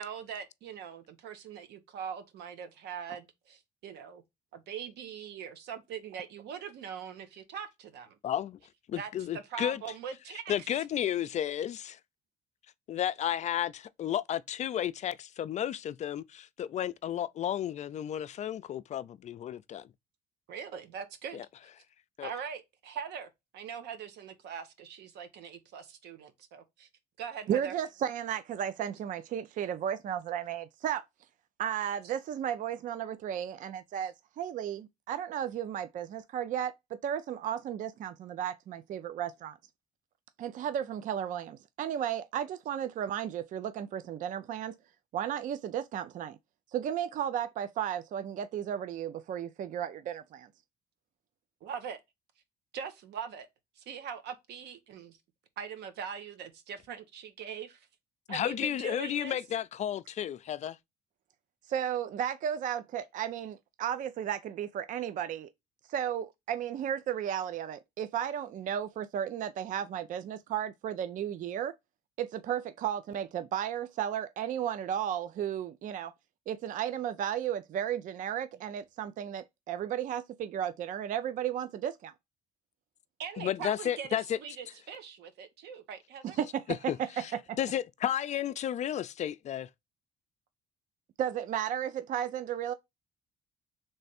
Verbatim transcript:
know that, you know, the person that you called might have had, you know, a baby or something that you would have known if you talked to them. Well, the, That's the, the problem good, with text. The good news is that I had lo- a two-way text for most of them that went a lot longer than what a phone call probably would have done. Really? That's good. Yeah. All right, Heather. I know Heather's in the class because she's like an A-plus student. So go ahead, You're Heather. just saying that because I sent you my cheat sheet of voicemails that I made. So uh, this is my voicemail number three, and it says, "Hey, Lee, I don't know if you have my business card yet, but there are some awesome discounts on the back to my favorite restaurants. It's Heather from Keller Williams. Anyway, I just wanted to remind you, if you're looking for some dinner plans, why not use the discount tonight? So give me a call back by five so I can get these over to you before you figure out your dinner plans." Love it. Just love it. See how upbeat and item of value that's different she gave? Have How do you who do you this? make that call to, Heather? So that goes out to, I mean, obviously that could be for anybody. So, I mean, here's the reality of it. If I don't know for certain that they have my business card for the new year, it's a perfect call to make to buyer, seller, anyone at all who, you know, it's an item of value. It's very generic, and it's something that everybody has to figure out dinner, and everybody wants a discount. And they but probably does it, get does a it, sweetest fish with it too, right, Heather? Does it tie into real estate though? Does it matter if it ties into real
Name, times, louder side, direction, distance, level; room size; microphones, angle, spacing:
voice 1, 0.0-4.2 4.5-8.2 9.0-10.7 20.5-21.4 22.2-26.9 27.2-27.7 34.0-34.1 51.6-52.0 52.7-53.5 53.8-55.2 55.6-57.9 58.3-59.4 83.2-86.4, right 7 dB, 80° right, 1.0 m, -42 dB
voice 2, 8.2-8.6 8.9-9.8 10.5-12.0 12.9-19.9 21.3-21.5 22.2-22.3 58.3-60.8 83.4-84.4 86.9-87.3 87.6-89.7, left 10 dB, 45° left, 0.4 m, -32 dB
voice 3, 27.5-31.0 31.6-36.8 37.0-39.6 40.4-44.8 45.1-46.4 46.7-50.5 61.7-65.5 65.9-71.7 72.2-76.1 76.5-82.1 86.2-87.1 87.5-87.6 91.2-92.7, right 9 dB, 50° right, 0.4 m, -34 dB
3.3 x 3.2 x 4.1 m
cardioid pair, 110°, 17 cm